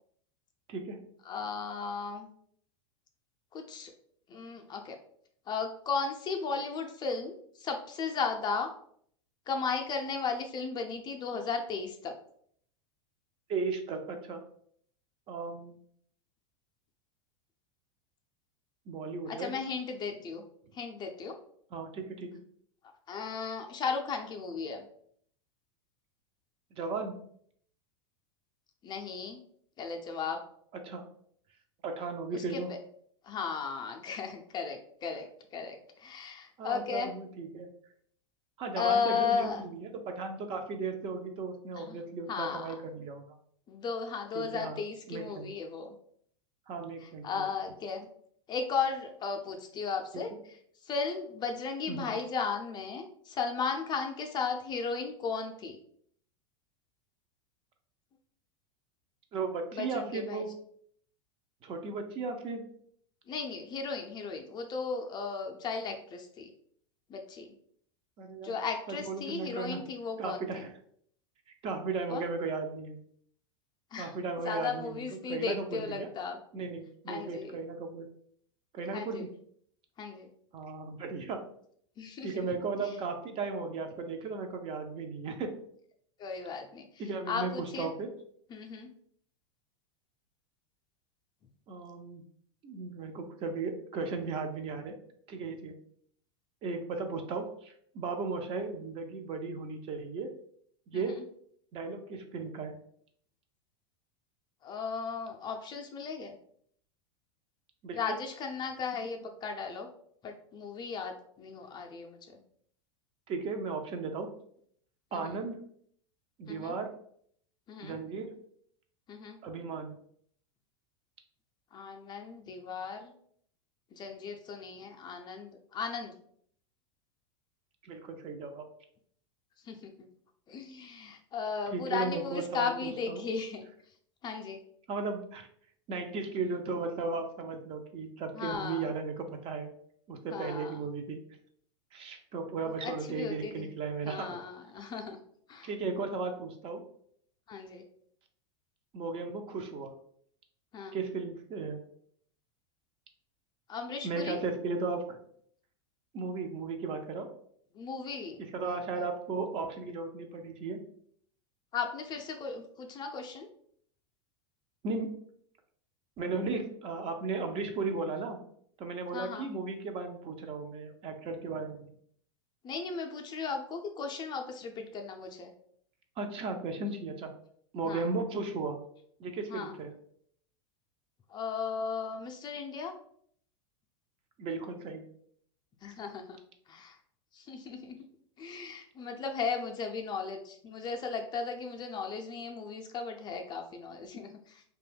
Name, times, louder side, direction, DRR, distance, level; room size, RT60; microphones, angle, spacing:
voice 1, 1.3-2.3 3.5-3.9 4.3-5.0 5.5-8.7 9.5-12.1 19.3-20.4 20.7-21.3 23.1-24.9 28.8-29.4 29.8-30.4 32.3-32.8 33.2-35.3 35.5-37.1 38.8-39.6 41.8-42.0 42.3-42.7 43.7-45.9 47.0-48.1 48.5-50.6 50.8-55.8 59.7-60.4 63.3-66.5 67.1-67.5 68.4-70.6 72.1-72.2 73.9-74.1 74.5-76.4 77.1-77.6 78.9-79.3 80.0-80.3 82.0-82.3 86.2-86.9 87.3-87.9 88.5-88.9 100.9-101.1 104.6-106.4 107.9-109.9 110.2-112.4 115.1-115.3 116.5-116.7 117.7-118.0 119.1-119.4 121.7-123.1 123.9-126.1 129.6-129.9 130.5-133.7 134.2-134.6 138.3-138.9 140.3-140.7 142.8-143.8 144.1-145.2 145.5-145.7 147.5-147.8 150.7-151.0 153.7-154.4 157.7-158.4 161.7-163.5 169.1-169.5 172.6-175.5 177.8-178.1 179.5-179.7 181.3-182.9 185.8-186.4 186.7-187.0 187.3-188.0 188.4-194.6, left 5 dB, 30° left, 3 dB, 0.4 m, -36 dB
voice 2, 13.5-14.4 15.3-15.8 18.9-19.5 21.7-22.4 26.7-27.2 30.8-31.0 31.8-32.7 36.6-37.7 38.6-43.2 44.3-44.8 45.1-45.5 46.7-47.4 50.1-50.2 51.9-52.1 59.3-60.5 61.6-62.6 68.2-68.5 68.9-69.8 70.2-70.7 71.6-73.0 74.0-76.1 76.5-78.1 78.7-79.3 80.5-81.4 82.2-85.5 87.0-88.1 91.7-92.2 92.6-95.0 95.3-95.8 96.6-100.3 100.9-101.2 101.7-102.7 107.8-108.0 113.3-114.3 115.1-115.6 116.4-116.9 117.8-118.3 119.4-119.9 127.8-128.6 131.7-133.3 134.9-135.5 135.9-139.7 140.1-141.2 141.9-144.4 145.6-146.8 148.9-149.9 150.9-151.8 154.0-155.2 156.1-157.3 158.4-160.8 164.8-165.1 166.2-168.4 168.8-172.0 176.2-177.3 177.7-178.8 179.2-179.9 184.4-185.0, right 4 dB, 40° right, 5 dB, 0.5 m, -36 dB
2.5 x 2.3 x 3.3 m, 0.64 s
hypercardioid pair, 105°, 15 cm